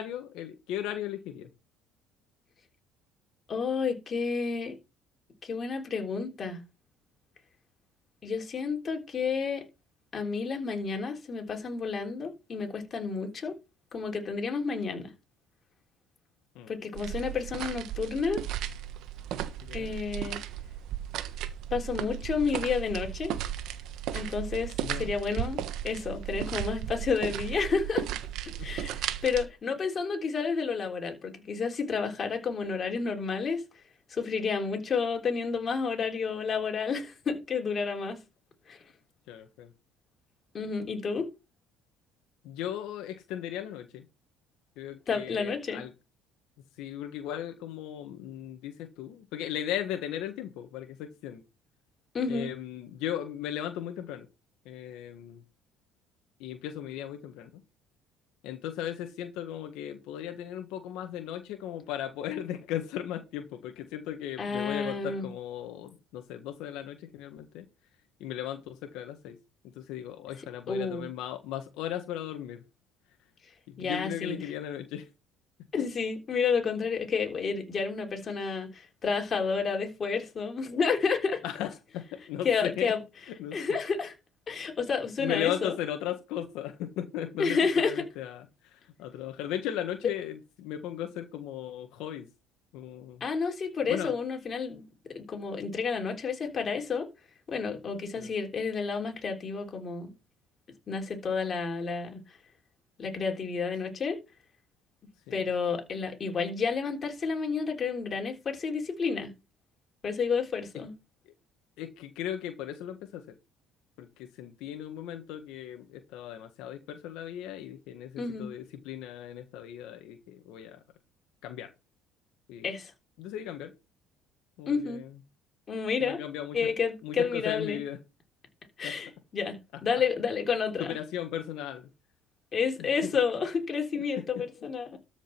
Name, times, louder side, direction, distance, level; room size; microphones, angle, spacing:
voice 1, 0.0-1.5 16.5-16.7 19.6-20.0 24.8-25.1 28.6-28.7 39.3-39.7 42.4-44.0 44.8-45.9 46.8-51.4 52.3-54.3 54.6-55.4 56.4-57.6 58.4-67.6 68.2-69.4 69.7-72.6 73.7-75.1 81.4-82.9 83.3-83.6 85.2-92.3 92.7-93.2 93.9-94.1 98.2-98.3 105.3-105.5 111.8-113.2 114.0-120.8 121.4-121.7 122.5-122.7 123.2-123.7 124.6-125.1 126.0-126.6 127.0-128.0 128.8-128.9 129.9-130.0 130.8-131.9 132.8-133.1 133.9-134.0, left 11 dB, 80° left, 1.6 m, -37 dB
voice 2, 3.5-4.8 5.4-6.6 8.2-9.6 10.1-13.5 13.9-15.1 16.7-18.4 19.7-20.4 21.7-23.3 24.1-28.1 28.6-33.6 34.1-38.2 38.7-38.8 40.5-41.3 45.1-45.8 52.1-52.5 64.4-65.3 70.7-71.0 73.8-74.3 75.7-81.4 82.4-83.0 83.5-84.1 84.5-85.7 87.4-88.0 93.2-94.8 95.1-97.1 97.5-100.1 100.9-102.2 103.0-104.2 105.3-109.3 110.0-110.9 118.2-118.5 122.6-122.9 124.7-125.0 125.7-126.2 126.5-127.8 128.8-130.9 132.5-135.0, left 5 dB, 35° left, 3.4 m, -30 dB
sound 1, 17.0-29.4, right 11 dB, 70° right, 1.2 m, -35 dB
13.0 x 5.2 x 6.0 m
cardioid pair, 110°, 0 cm